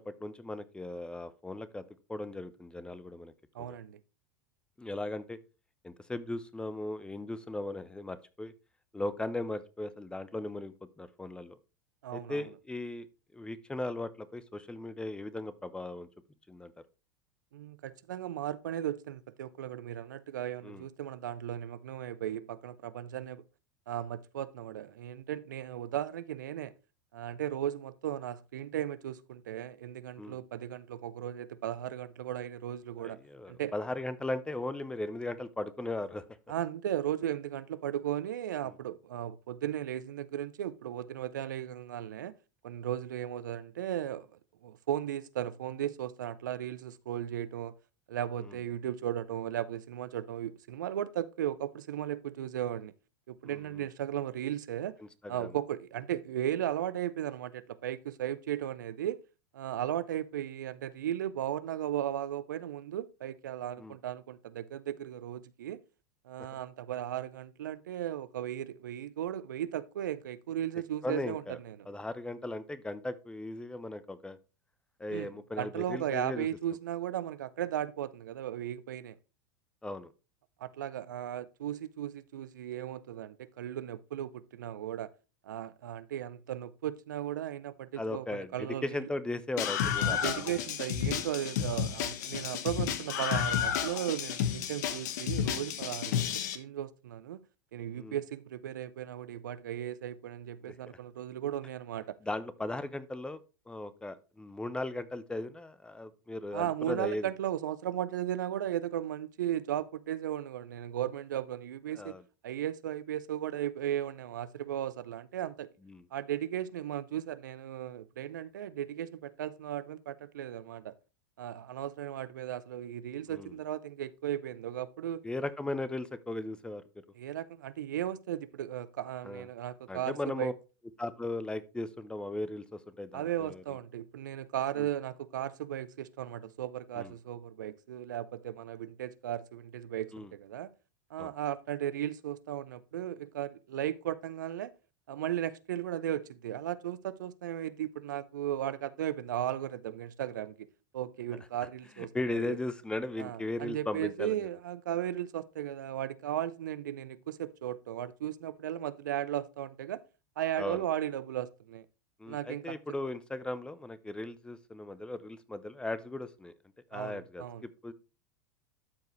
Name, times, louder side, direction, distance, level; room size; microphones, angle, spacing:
voice 1, 0.0-1.8 2.1-3.8 4.8-5.4 5.8-8.5 8.9-11.6 12.1-13.1 13.3-16.1 16.5-16.7 20.6-20.8 30.2-30.4 33.0-36.2 38.6-38.8 48.4-48.6 53.4-53.8 55.0-55.5 63.8-64.0 66.4-66.5 71.0-71.6 71.9-74.4 75.0-76.5 79.8-80.1 88.0-90.6 96.1-96.2 97.9-98.2 100.6-101.0 102.2-103.4 103.7-107.3 111.9-112.2 115.9-116.0 123.3-123.5 125.2-126.8 129.2-129.5 129.9-130.5 131.0-133.8 134.8-134.9 136.9-137.1 140.1-140.3 141.2-141.3 152.0-154.5 160.6-160.9 162.2-166.5 166.9-167.9, left 2 dB, 10° left, 0.7 m, -37 dB
voice 2, 3.5-4.0 12.0-12.5 17.5-23.4 23.9-26.7 27.1-33.2 33.5-33.7 36.5-42.3 42.6-44.3 44.6-47.8 48.1-52.9 53.3-55.0 55.3-59.2 59.5-65.8 66.3-71.9 75.1-79.2 80.6-85.1 85.4-88.9 90.0-97.4 97.7-102.2 106.5-112.1 112.4-115.7 116.1-120.9 121.4-125.2 127.2-130.5 133.1-140.7 141.1-144.7 145.1-150.7 150.9-152.6 153.2-160.0 160.4-161.9 162.3-162.8 166.9-167.6, right 11 dB, 75° right, 0.5 m, -36 dB
Screaming, 89.6-96.6, left 9 dB, 65° left, 1.0 m, -32 dB
12.5 x 4.6 x 3.2 m
hypercardioid pair, 90°, 10 cm